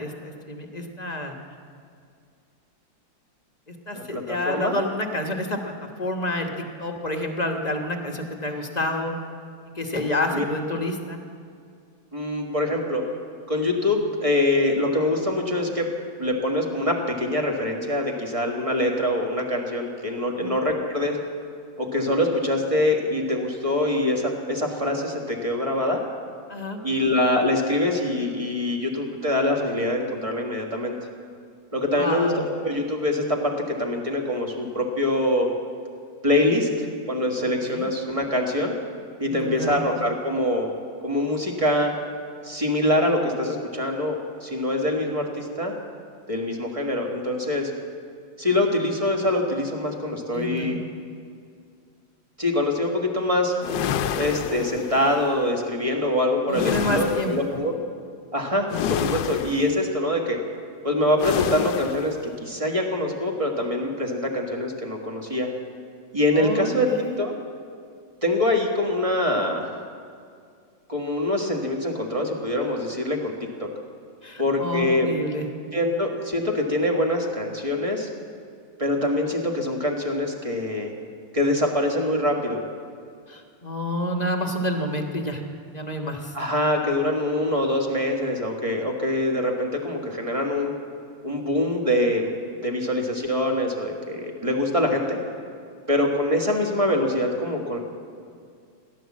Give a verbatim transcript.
este streaming, esta esta ¿La se te ha dado plataforma? alguna canción, esta plataforma, el TikTok, por ejemplo, al de alguna canción que te ha gustado y que se haya seguido en tu lista? Mm, por ejemplo, con YouTube, eh, lo que me gusta mucho es que le pones como una pequeña referencia de quizá alguna letra o una canción que no, que no recuerdes o que solo escuchaste y te gustó y esa, esa frase se te quedó grabada Ajá. y la, la escribes y, y YouTube te da la facilidad de encontrarla inmediatamente. Lo que también me gusta mucho de Guau. YouTube es esta parte que también tiene como su propio playlist cuando seleccionas una canción y te empieza a Ajá. arrojar como, como música similar a lo que estás escuchando, si no es del mismo artista, del mismo género. Entonces, sí la utilizo, esa la utilizo más cuando Ujú. estoy, sí, cuando estoy un poquito más este, sentado, escribiendo o algo por Cuando el tienes más estilo, sí lo tiempo. pongo. Ajá, por supuesto. Y es esto, ¿no? De que pues me va presentando canciones que quizá ya conozco, pero también me presenta canciones que no conocía. Y en el caso de Okey. TikTok, tengo ahí como una, como unos sentimientos encontrados, si pudiéramos decirle, con TikTok. Porque Okey. siento, siento que tiene buenas canciones, pero también siento que son canciones que, que desaparecen muy rápido. Oh, nada más son del momento y ya, ya no hay más. Ajá, que duran uno o dos meses, o que, o que de repente como que generan un, un boom de, de visualizaciones o de que le gusta a la gente, pero con esa misma velocidad como con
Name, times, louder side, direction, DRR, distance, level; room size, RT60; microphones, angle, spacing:
voice 1, 0.0-1.3 3.7-9.2 9.7-11.2 20.3-20.6 26.5-26.8 31.9-32.5 37.4-37.9 39.3-39.8 50.0-50.8 56.5-57.6 66.3-67.2 74.2-75.5 83.3-85.4 85.7-86.3, left 1 dB, 25° left, 2 dB, 1.1 m, -29 dB
voice 2, 3.9-4.7 10.3-10.4 12.1-13.0 13.5-15.9 16.2-21.2 21.8-26.0 26.8-30.9 31.7-35.5 36.2-38.7 39.2-40.7 41.0-41.9 42.4-45.7 46.3-47.7 48.4-50.8 52.4-53.5 54.1-57.7 58.3-60.4 60.8-65.5 66.1-66.9 67.2-67.3 68.2-69.7 70.9-73.3 73.6-73.7 74.4-75.1 75.7-78.1 78.8-80.9 81.3-82.6 86.3-90.7 91.2-92.3 92.6-95.2 95.9-97.8, left 1 dB, 20° right, 1 dB, 1.5 m, -24 dB
sound 1, 53.6-55.2 56.5-57.5 58.7-59.8 61.2-62.1, left 9 dB, 80° left, 1.3 m, -28 dB
17.5 x 11.0 x 7.4 m, 2.2 s
omnidirectional pair, 2.0 m